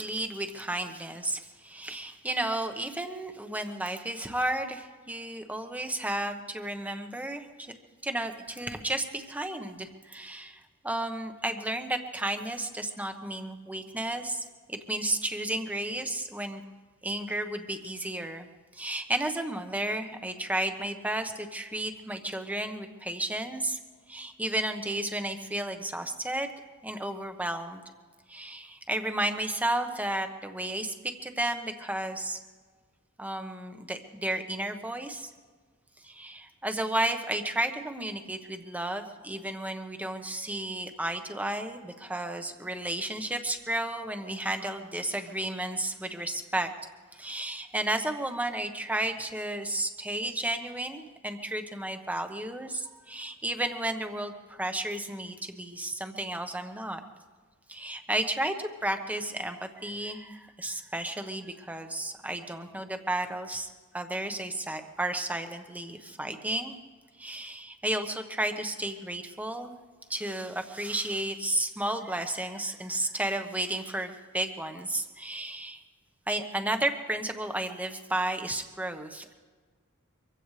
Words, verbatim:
lead with kindness. You know, even when life is hard, you always have to remember, ju- you know, to just be kind. Um, I've learned that kindness does not mean weakness. It means choosing grace when anger would be easier. And as a mother, I tried my best to treat my children with patience, even on days when I feel exhausted and overwhelmed. I remind myself that the way I speak to them because um, the, their inner voice. As a wife, I try to communicate with love even when we don't see eye to eye because relationships grow when we handle disagreements with respect. And as a woman, I try to stay genuine and true to my values, even when the world pressures me to be something else I'm not. I try to practice empathy, especially because I don't know the battles others are si- are silently fighting. I also try to stay grateful, to appreciate small blessings instead of waiting for big ones. I, another principle I live by is growth.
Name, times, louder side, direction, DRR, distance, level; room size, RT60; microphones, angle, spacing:
voice 1, 0.0-7.7 8.0-16.6 17.0-18.5 18.7-23.8 24.1-26.5 26.8-27.8 28.3-30.9 31.2-32.4 33.2-35.3 36.0-46.7 47.1-57.0 57.7-66.8 67.2-69.8 70.1-75.8 76.3-79.3, right 1 dB, 5° right, 6 dB, 1.1 m, -33 dB
24.5 x 15.5 x 3.3 m, 1.5 s
head